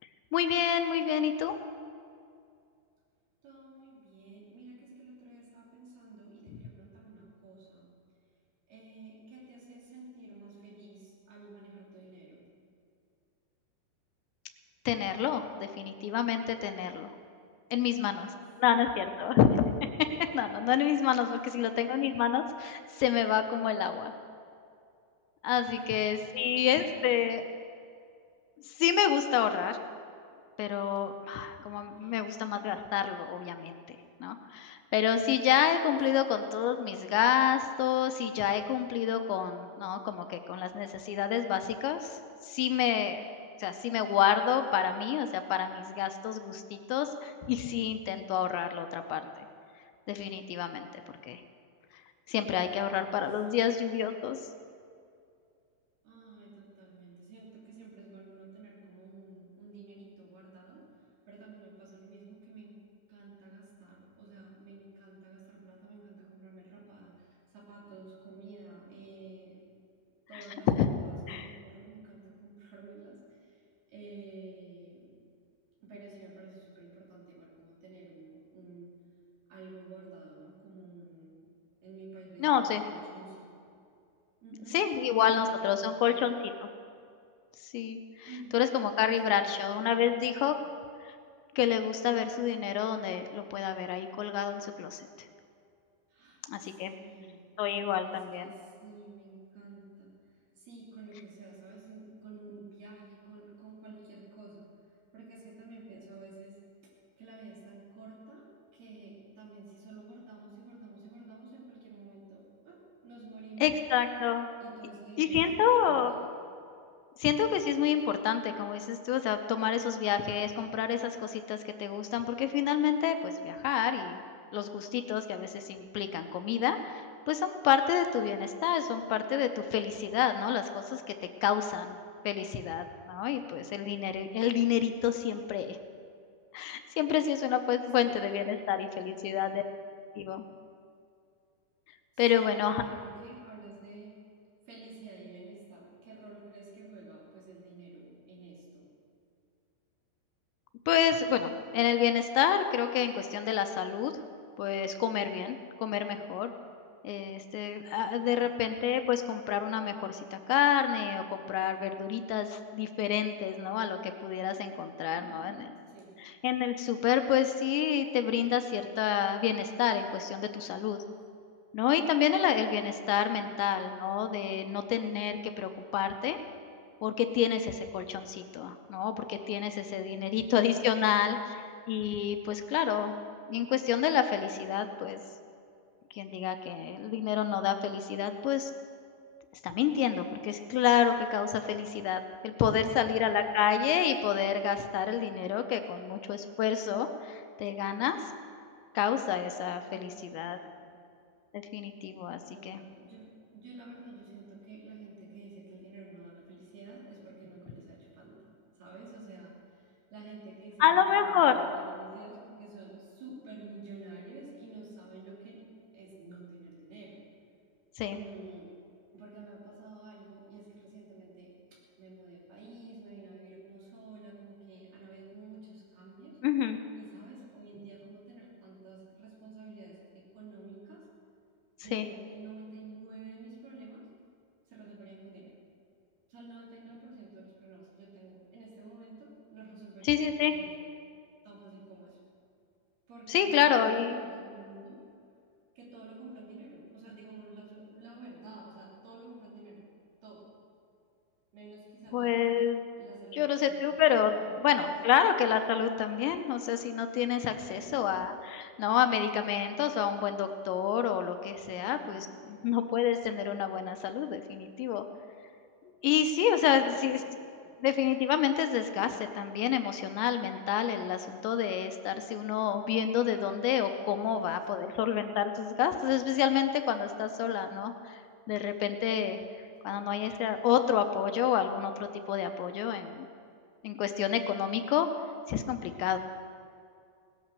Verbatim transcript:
Muy bien, muy bien, ¿y tú? Todo muy bien. Mira que es que el otro día estaba pensando y te quería preguntar una cosa. Eh, ¿qué te hace sentir más feliz al manejar tu dinero? Tenerlo, definitivamente tenerlo, en mis manos. No, no es cierto. No, no, no en mis manos, porque si lo tengo en mis manos, se me va como el agua. Así que sí, este, sí me gusta ahorrar, pero como me gusta más gastarlo, obviamente, ¿no? Pero si ya he cumplido con todos mis gastos, si ya he cumplido con, ¿no? Como que con las necesidades básicas, sí me o sea, sí me guardo para mí, o sea, para mis gastos, gustitos, y sí intento ahorrar la otra parte, definitivamente, porque siempre hay que ahorrar para los días lluviosos. Ay, totalmente. Siento que siempre es bueno uno tener como un, un dinerito guardado, pero también me pasa lo mismo que me encanta gastar, o sea, me encanta gastar plata, me encanta comprarme ropa, zapatos, comida, eh, todas las pendejadas que se me ocurran, me encanta comprármelas. Eh, pero sí me parece súper importante igual como tener un, un algo guardado, ¿no? Como un, en mi país le No, dicen un sí, colchoncito. Ujú, sí, como un igual nosotros, un colchoncito ahí. colchoncito. Sí, tú eres Ujú, como Carrie sí, Bradshaw. Una vez dijo que le gusta ver su dinero donde lo pueda ver, ahí colgado en su closet. Así que sí, soy igual es que también. sí, me encanta. Sí, con lo que sea, ¿sabes? Un- con un viaje, con, con cualquier cosa. Porque es que también pienso a veces que la vida es tan corta que también si solo guardamos y guardamos y guardamos, en cualquier momento ah, nos morimos Exacto. y todo Y ese y dinero siento queda guardado. siento que sí es muy importante, como dices tú, o sea, tomar esos viajes, comprar esas cositas que te gustan, porque finalmente, pues, viajar y los gustitos que a veces implican comida, pues, son parte de tu bienestar, son parte de tu felicidad, ¿no? Las cosas que te causan felicidad, ¿no? Y, pues, el dinero el dinerito siempre siempre sí es una, pues, fuente de Sí. bienestar y felicidad, definitivo. Pero Sí, bueno, y ahora que hablas de felicidad y bienestar, ¿qué rol crees que juega pues el dinero en esto? pues, bueno, en el bienestar, creo que en cuestión de la salud, pues, comer bien, comer mejor, este, ah, de repente, pues, comprar una mejorcita carne o comprar verduritas diferentes, ¿no?, a lo que pudieras encontrar, ¿no?, en el Ujú, sí. en el súper, pues sí te brinda cierta bienestar en cuestión de tu salud. ¿No? Y también el el bienestar mental, ¿no? De no tener que preocuparte porque tienes ese colchoncito, ¿no? Porque tienes ese dinerito adicional y, pues, claro, y en cuestión de la felicidad, pues, quien diga que el dinero no da felicidad, pues, está mintiendo, porque es claro que causa felicidad el poder salir a la calle y poder gastar el dinero que con mucho esfuerzo te ganas, causa esa felicidad, definitivo, así que Yo, yo la verdad, yo siento que la gente que dice que el dinero no da la felicidad es porque nunca les ha hecho falta, ¿sabes? O sea, la gente que dice a que el lo dinero no mejor. da la felicidad es porque son súper millonarios y no saben lo que es no tener dinero. Sí, Mm, porque me ha pasado algo y es que recientemente me mudé de país, me vine a vivir como sola, como que han habido como muchos cambios ujú, y sabes, hoy en día como tener tantas responsabilidades económicas, yo sí, diría que el noventa y nueve de mis problemas se resolverían con dinero. O sea, el noventa y nueve por ciento de los problemas que yo tengo en este momento los sí, sí, resolvería sí, con dinero. Tan fácil como eso. Porque sí, yo siempre claro, le y recuerdo a todo el mundo que todo lo compra el dinero. O sea, digamos la, la verdad, o sea, todo lo compra el dinero. Todo. Menos quizás la salud. pues, La yo salud no sé tú, no, pero no bueno, puede ser. claro que la salud también, o sea, si no tienes acceso a, ¿no?, a medicamentos o a un buen doctor o lo que sea, pues, no puedes tener una buena salud, definitivo. Y sí, o sea, sí, s definitivamente es desgaste también emocional, mental, el asunto de estarse uno viendo de dónde o cómo va a poder Sí. solventar sus gastos, especialmente cuando estás sola, ¿no? De repente, cuando no hay ese otro apoyo o algún otro tipo de apoyo en en cuestión económico, sí es complicado.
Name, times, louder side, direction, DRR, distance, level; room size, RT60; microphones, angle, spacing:
voice 1, 0.3-1.5 14.9-17.1 17.7-18.3 18.6-24.1 25.4-27.4 28.8-29.8 30.6-33.8 34.2-42.1 42.5-43.2 43.6-49.5 50.1-50.9 51.3-51.4 52.3-54.4 70.3-70.4 70.7-70.9 71.3-71.5 82.4-82.8 84.7-86.4 86.6-86.7 87.7-88.3 88.5-90.6 91.6-95.1 96.5-96.9 97.6-98.5 113.6-114.5 115.2-116.1 117.2-124.2 124.5-131.2 131.4-132.0 132.3-135.8 136.5-139.6 140.2-140.4 142.2-142.8 150.9-154.1 154.6-156.5 157.0-165.6 166.2-171.0 171.7-176.4 177.0-183.1 183.5-185.2 186.2-188.7 189.6-198.2 199.0-200.6 201.5-202.4 202.7-202.8 210.8-211.6 218.0-218.2 226.4-226.8 231.9-232.1 240.0-240.5 243.3-244.1 252.1-252.8 253.3-254.3 254.6-265.0 266.0-267.2 267.8-278.2 278.5-279.4 279.8-283.3 283.8-285.1 285.5-286.2, left 10 dB, 80° left, 8 dB, 2.9 m, -29 dB
voice 2, 3.4-7.9 8.7-12.5 17.7-19.3 21.3-21.8 25.8-27.4 31.8-32.2 36.1-36.3 52.6-53.1 53.4-53.6 56.0-60.8 61.3-62.8 63.1-69.7 70.3-73.6 73.9-75.1 75.8-78.9 79.5-81.5 81.8-83.5 84.4-85.3 85.8-86.4 88.2-88.7 89.0-90.2 90.6-90.7 96.1-100.1 100.6-104.7 105.1-106.6 106.8-106.9 107.2-113.8 114.6-115.5 115.9-116.2 132.1-132.6 137.9-138.2 138.5-139.6 142.1-144.2 144.7-148.9 156.0-156.3 158.3-158.6 165.2-166.1 173.3-173.5 180.1-180.8 181.2-181.3 192.6-193.1 193.5-193.6 199.9-200.9 202.5-215.7 215.9-217.2 218.1-218.7 219.1-226.4 227.0-231.0 231.8-234.1 234.7-235.5 236.3-240.2 240.5-240.9 241.4-242.2 243.1-245.0 245.8-249.8 250.2-250.4 251.5-252.6 253.0-254.4 254.9-255.0 257.5-258.0 261.7-262.6 266.6-267.3 267.6-267.7 274.2-274.9, right 3 dB, 60° right, -4 dB, 5.1 m, -50 dB
18.0 x 11.5 x 6.7 m, 2.3 s
omnidirectional pair, 5.2 m